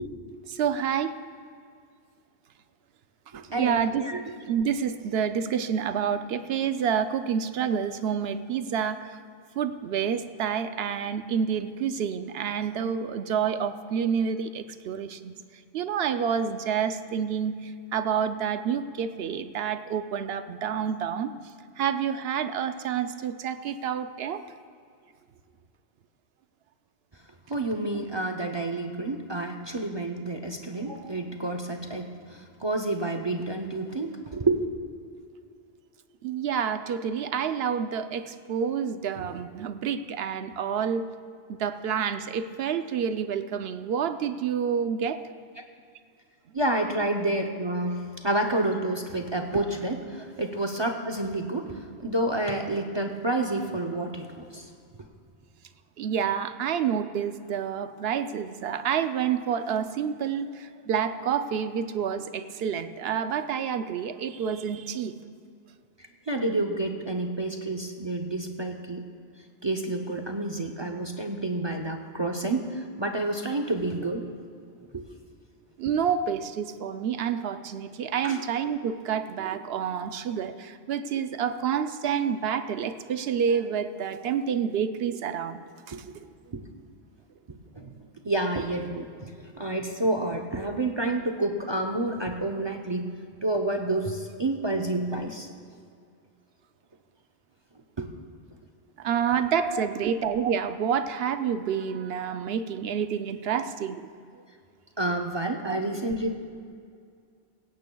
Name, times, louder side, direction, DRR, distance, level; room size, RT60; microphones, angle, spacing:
voice 1, 0.5-1.1 3.3-4.1 4.5-9.2 9.6-15.3 15.7-21.3 21.8-24.4 36.2-41.1 41.6-45.2 49.2-49.3 56.0-65.1 75.8-86.0 99.0-104.1 105.6-105.8, right 7 dB, 70° right, 10 dB, 0.8 m, -28 dB
voice 2, 3.5-4.2 27.5-34.7 46.5-54.7 66.3-69.0 69.6-74.2 74.9-75.0 78.2-78.4 85.9-86.0 87.8-87.9 88.2-93.1 93.4-95.5 98.0-98.1 99.5-99.8 105.0-106.3, right 2 dB, 30° right, 4 dB, 0.6 m, -29 dB
17.0 x 16.5 x 2.3 m, 2.2 s
omnidirectional pair, 1.1 m